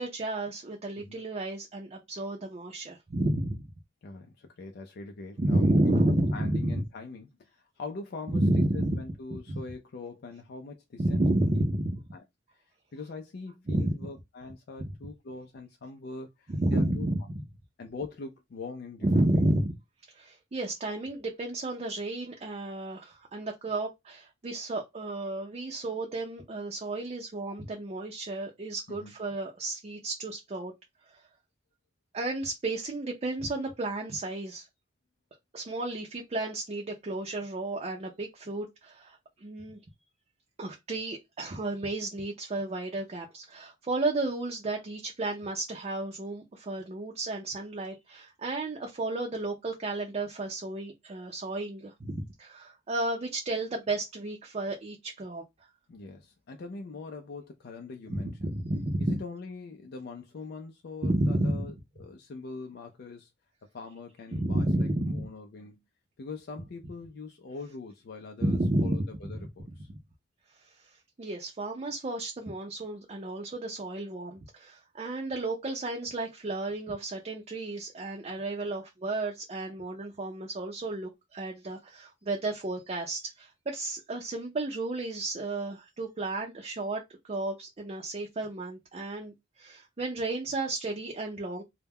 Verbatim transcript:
jars with a little ice and absorb the moisture. Yeah, man. So great. That's really great. Now moving to planting and timing. How do farmers decide when to sow a crop and how much distance between two plants? Because I see fields where plants are too close and some where they are too far, and both look wrong in different ways. Yes, timing depends on the rain uh, and the crop. We sow, uh, we sow them. Uh, the soil is warm, and moisture is good Mhm. for uh, seeds to sprout. And spacing depends on the plant size. Small leafy plants need a closure row, and a big fruit mm, of tree or maize needs for wider gaps. Follow the rules that each plant must have room for roots and sunlight, and uh, follow the local calendar for sowing, uh, sowing uh, which tell the best week for each crop. Yes. And tell me more about the calendar you mentioned. Is it only the monsoon months or the other uh, symbol markers a farmer can watch like moon or wind? Because some people use old rules while others follow the weather reports. Yes, farmers watch the monsoons and also the soil warmth and the local signs like flowering of certain trees and arrival of birds, and modern farmers also look at the weather forecast. But s- a simple rule is uh, to plant short crops in a safer month and when rains are steady and long.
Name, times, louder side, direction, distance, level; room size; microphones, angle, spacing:
voice 1, 0.0-3.6 5.4-6.8 8.3-9.0 9.3-9.6 11.0-12.0 13.7-13.9 16.5-17.4 19.0-19.8 20.2-30.7 32.1-34.7 35.5-39.8 40.6-55.4 58.1-59.2 61.0-61.7 64.3-65.3 68.4-69.1 69.9-70.0 71.2-91.6, right 1 dB, 35° right, 0.5 m, -31 dB
voice 2, 4.0-11.2 12.1-12.2 12.5-12.6 12.9-17.1 17.8-19.3 28.9-29.1 55.9-58.5 59.0-63.3 63.7-65.8 66.2-69.9, left 4 dB, 60° left, 0.4 m, -43 dB
2.2 x 2.1 x 3.3 m
head